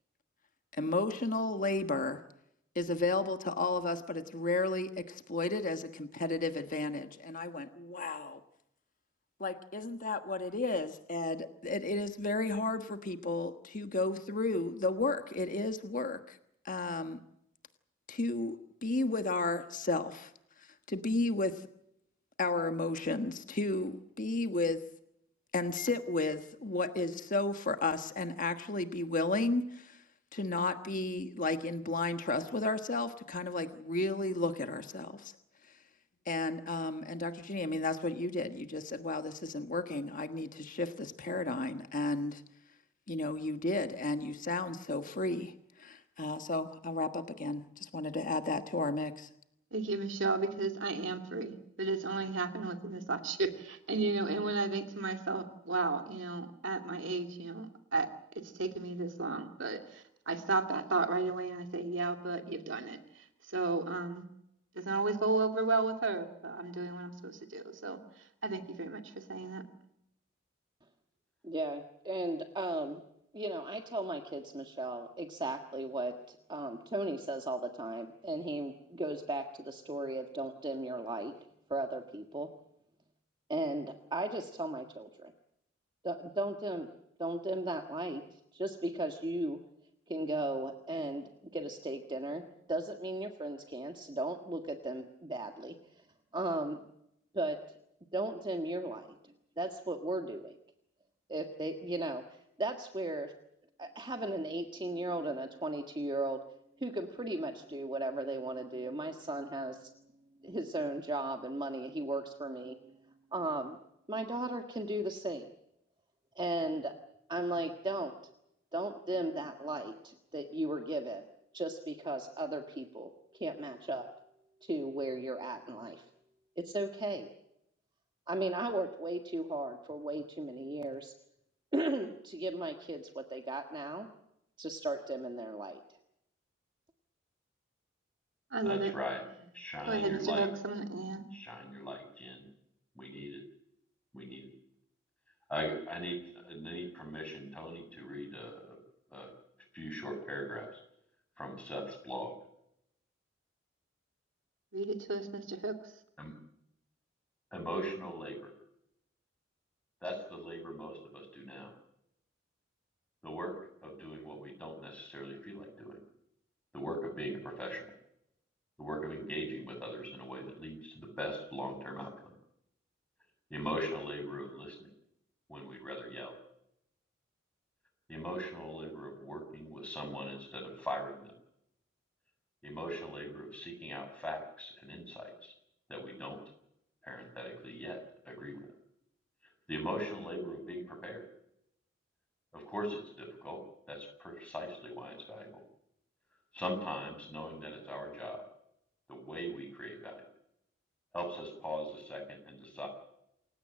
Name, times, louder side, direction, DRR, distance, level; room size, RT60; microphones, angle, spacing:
voice 1, 0.8-2.2 2.7-8.4 9.4-16.4 16.6-17.2 18.1-18.6 18.8-20.3 20.9-21.6 22.4-24.8 25.5-30.0 30.3-35.3 36.2-42.4 43.1-45.5 45.8-49.3, left 2 dB, 45° left, 8 dB, 1.4 m, -33 dB
voice 2, 49.7-64.3 64.8-68.0 68.4-69.6 138.5-138.9 139.9-141.3 154.7-155.8, right 3 dB, 80° right, 6 dB, 2.5 m, -34 dB
voice 3, 71.4-73.0 73.3-81.3 81.7-82.5 83.5-85.3 86.0-86.9 87.2-89.6 90.1-95.8 96.3-96.8 97.3-97.6 98.1-99.2 99.6-100.6 101.3-102.2 102.6-103.3 103.8-106.4 106.8-109.9 110.4-113.0 113.3-113.8 114.1-115.5 116.4-116.9 117.3-118.3 118.7-121.2 121.5-124.1 124.6-126.0 126.6-127.3 128.3-131.1 131.7-134.1 134.6-135.8, right 1 dB, 25° right, 5 dB, 1.6 m, -36 dB
voice 4, 138.6-139.2 139.5-140.5 141.3-142.5 143.0-143.4 144.1-144.5 145.5-148.8 149.1-149.3 149.7-150.8 151.4-152.3 156.2-156.3 157.5-158.5 160.0-161.7 163.2-163.5 163.8-166.0 166.7-167.9 168.8-172.1 173.5-174.8 175.5-176.3 178.1-181.3 182.6-185.5 185.9-186.4 187.0-188.7 189.7-191.2 192.5-193.6 193.9-195.6 196.5-198.4 199.1-200.2 201.1-202.9, equal, 5° left, 3 dB, 7.5 m, -41 dB
28.5 x 16.5 x 7.7 m, 0.77 s
head